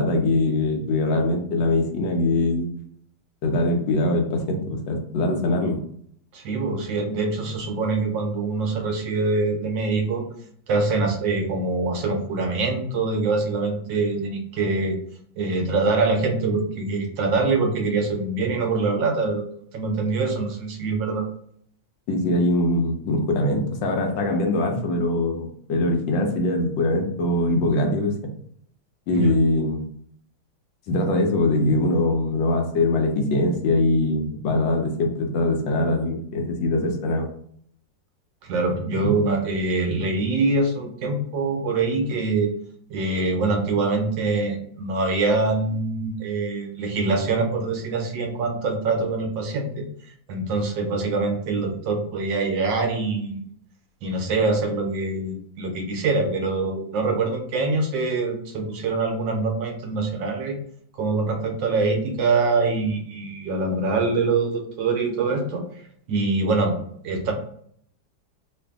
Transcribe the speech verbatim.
que tuviera realmente la medicina que tratar el cuidado del paciente, o sea, tratar de sanarlo. Sí, pues, sí, de hecho se supone que cuando uno se recibe de, de médico, te hacen hacer, eh, como hacer un juramento de que básicamente tenés que eh, tratar a la gente porque querés tratarle, porque quería hacer un bien y no por la plata. Tengo entendido eso, no sé si es verdad. Sí, sí, hay un, un juramento, o sea, ahora está cambiando harto, pero el original sería el juramento hipocrático, o sea, Ya. que se trata de eso, de que uno no va a hacer maleficencia y va a dar de siempre tratar de sanar a quien necesita ser sanado. Claro, yo eh, leí hace un tiempo por ahí que, eh, bueno, antiguamente no había eh, legislaciones, por decir así, en cuanto al trato con el paciente. Entonces, básicamente, el doctor podía llegar y, y no sé, hacer lo que, lo que quisiera, pero no recuerdo en qué año se, se pusieron algunas normas internacionales, como con respecto a la ética y, y a la moral de los doctores y todo esto. Y bueno, estas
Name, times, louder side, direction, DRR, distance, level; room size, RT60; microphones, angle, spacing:
voice 1, 0.0-2.7 3.4-5.8 22.1-28.1 29.1-29.8 30.9-37.3 39.0-39.1, left 2 dB, 75° left, 3 dB, 1.4 m, -22 dB
voice 2, 6.3-10.2 10.7-15.0 15.4-19.4 19.7-21.3 29.1-29.3 38.4-42.5 42.9-49.8 50.3-53.4 54.0-60.6 60.9-65.6 66.1-66.8 67.0-67.3, right 3 dB, 75° right, 3 dB, 1.4 m, -24 dB
3.3 x 2.6 x 3.5 m, 0.64 s
omnidirectional pair, 2.1 m